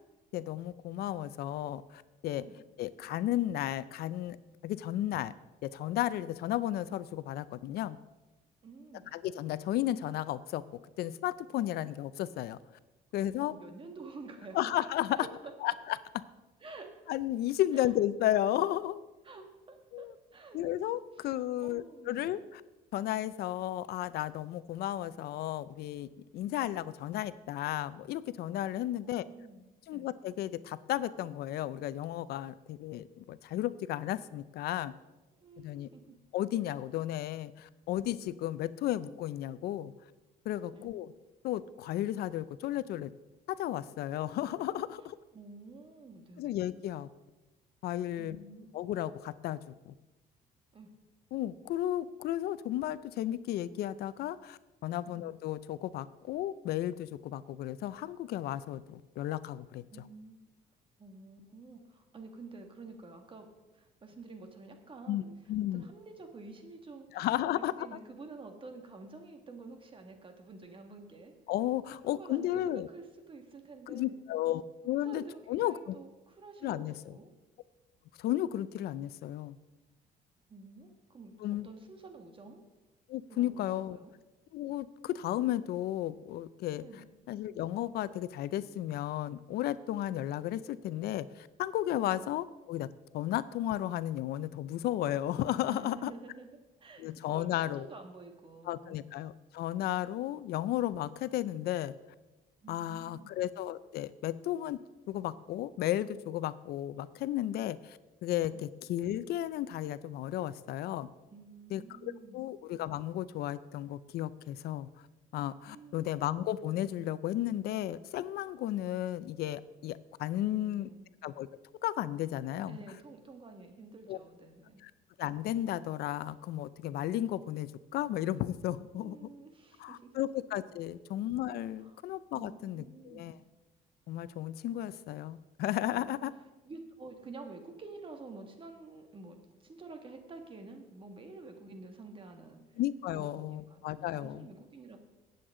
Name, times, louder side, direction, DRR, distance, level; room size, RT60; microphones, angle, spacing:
voice 1, 0.3-2.5 2.8-4.4 4.6-5.3 5.6-8.0 9.1-10.6 11.0-12.6 13.1-13.5 14.5-15.2 15.6-16.0 17.1-19.0 19.9-20.1 20.5-22.6 22.9-29.3 29.9-34.9 35.6-35.9 36.3-39.9 40.5-41.1 41.4-43.1 43.5-45.2 46.4-47.1 47.8-48.4 48.7-49.9 51.3-59.8 65.1-65.2 65.5-65.8 67.1-67.9 71.5-72.9 73.9-75.9 76.6-76.9 78.2-79.5 81.4-81.7 83.1-84.0 84.5-86.8 87.3-92.9 93.1-96.1 97.0-97.9 98.7-102.0 102.7-104.8 105.1-111.1 111.7-114.9 115.3-120.9 121.2-121.5 121.8-122.8 124.1-124.2 124.8-124.9 125.2-129.3 129.8-133.3 134.1-136.3 142.8-144.4, left 13 dB, 70° left, 16 dB, 0.5 m, -34 dB
voice 2, 8.6-9.2 13.4-14.6 15.1-15.7 16.6-17.1 17.7-17.9 19.2-20.7 21.2-22.3 29.0-30.1 35.3-36.2 40.7-40.9 45.0-46.6 48.2-48.8 50.7-50.9 55.1-55.2 59.9-60.4 61.0-65.3 65.7-67.3 67.6-71.4 72.0-74.2 75.0-77.3 80.5-82.6 83.3-84.1 86.8-87.2 92.0-92.1 95.6-96.5 96.8-99.0 102.6-103.4 108.5-108.7 111.3-112.4 115.7-116.0 120.4-121.1 122.7-124.8 128.9-130.2 131.8-132.0 132.3-133.2 135.8-142.6 143.1-145.0, right 3 dB, 30° right, 5 dB, 1.9 m, -50 dB
18.0 x 8.0 x 3.8 m, 1.1 s
cardioid pair, 110°, 17 cm